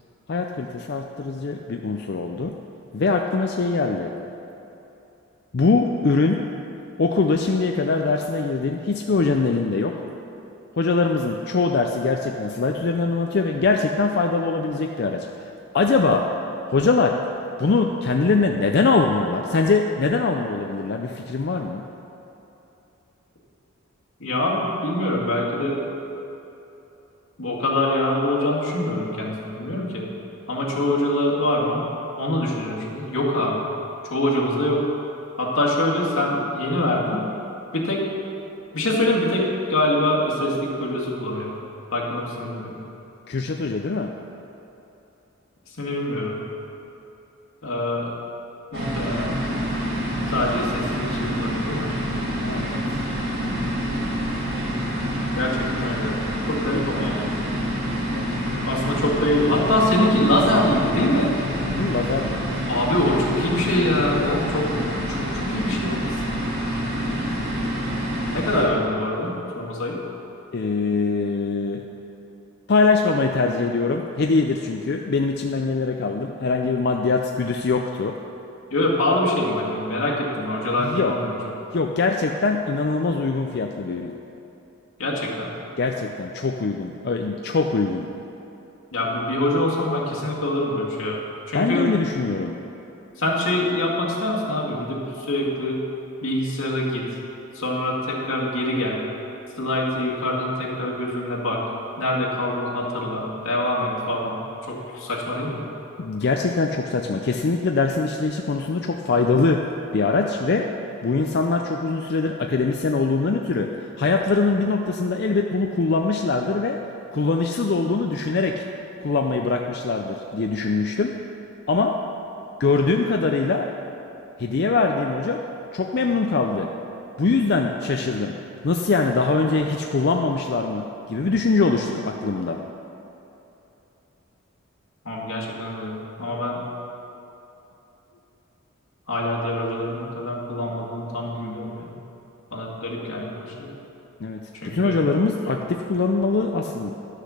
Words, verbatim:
Hayat kalitesi arttırıcı bir unsur oldu. Ve aklıma şey geldi. Bu ürün okulda şimdiye kadar dersine girdiğim hiçbir hocanın elinde yok. Hocalarımızın çoğu dersi gerçekten slide üzerinden anlatıyor ve gerçekten faydalı olabilecek bir araç. Acaba hocalar bunu kendilerine neden almıyorlar? Sence neden almıyor olabilirler? Bir fikrin var mı? Ya bilmiyorum, belki de o kadar yararlı olacağını düşünmüyorum kendisine, bilmiyorum ki. Ama çoğu hocaları var mı? Onu düşünüyorum. Yok abi. Çoğu hocamızda yok. Hatta şöyle, sen yeni verdin. Bir tek, bir şey söyleyeyim, bir tek galiba istatistik hocası kullanıyor. Farkında mısın? Kürşat Hoca değil mi? İsmini bilmiyorum. Ee, sadece istatistik için kullanıyor. Gerçekten öyle. Çok da iyi kullanıyor. Aslında çok da iyi. Hatta seninki lazer değil mi? Lazer. Abi o çok iyi bir şey ya. O çok çok çok iyi bir şey. Ne kadar verdin bu arada? Sorma sayı. Ee, paylaşmamayı tercih ediyorum. Hediyedir çünkü. Benim içimden gelerek aldım. Herhangi bir maddiyat güdüsü yoktu. Yok, pahalı bir şey mi? Merak ettim. Hocalar yok. Yok, gerçekten inanılmaz uygun fiyatlı bir ürün. Gerçekten. Gerçekten çok uygun. Öyle, çok uygun. Ya bir hoca olsam ben kesinlikle alırım böyle bir şey. Çünkü ben de öyle düşünüyorum. Sen şey yapmak ister misin abi? Gidip sürekli bilgisayara git. Sonra tekrar geri gel. Slide'ı yukarıdan tekrar gözünle bak. Nerede kaldığını hatırla. Devam et falan. Çok saçma değil mi? Gerçekten çok saçma. Kesinlikle dersin işleyişi konusunda çok faydalı bir araç ve bu insanlar çok uzun süredir akademisyen olduğundan ötürü hayatlarının bir noktasında elbet bunu kullanmışlardır ve kullanışsız olduğunu düşünerek kullanmayı bırakmışlardır diye düşünmüştüm. Ama gördüğüm kadarıyla hediye verdiğim hoca çok memnun kaldı. Bu yüzden şaşırdım. Nasıl yani, daha önce hiç kullanmamışlar mı gibi bir düşünce oluştu aklımda. Abi gerçekten öyle. Ama ben hala diğer hocaların kadar kullanmadığını tam bilmiyorum. Bana garip gelmeye başladı. Evet. Çünkü bütün hocalarımız aktif kullanılmalı aslında.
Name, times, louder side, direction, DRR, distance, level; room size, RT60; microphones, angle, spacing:
voice 1, 0.3-2.5 2.9-4.1 5.5-6.4 7.0-9.9 10.7-15.3 15.7-16.3 16.7-17.2 17.6-21.8 43.3-44.1 52.4-52.8 58.1-58.7 61.6-62.4 70.5-71.8 72.7-78.2 80.8-81.1 81.7-84.1 85.8-88.1 91.5-92.6 106.0-109.6 109.9-110.7 111.0-113.7 114.0-116.8 117.1-118.6 119.0-121.1 121.7-122.0 122.6-123.7 124.4-125.4 125.7-126.7 127.2-128.3 128.6-132.6 144.2-146.9, left 4 dB, 50° left, 3 dB, 0.4 m, -22 dB
voice 2, 24.2-25.8 27.4-30.1 30.5-31.9 32.2-33.7 34.1-34.8 35.4-37.3 37.7-38.1 38.7-41.5 41.9-42.8 45.8-46.4 47.6-48.1 48.7-49.4 50.3-51.9 55.3-56.2 56.5-57.3 58.7-61.4 62.7-64.7 65.1-66.4 68.3-70.0 78.7-81.5 85.0-85.5 88.9-91.9 93.2-95.8 96.2-97.1 97.5-99.0 99.6-101.6 102.0-104.4 104.7-105.6 135.0-136.6 139.1-141.9 142.5-143.7 144.5-145.0, left 1 dB, 85° left, -4 dB, 2.1 m, -24 dB
sound 1, 48.7-68.7, equal, 50° right, 2.2 m, -27 dB
12.0 x 6.6 x 6.4 m, 3.0 s
head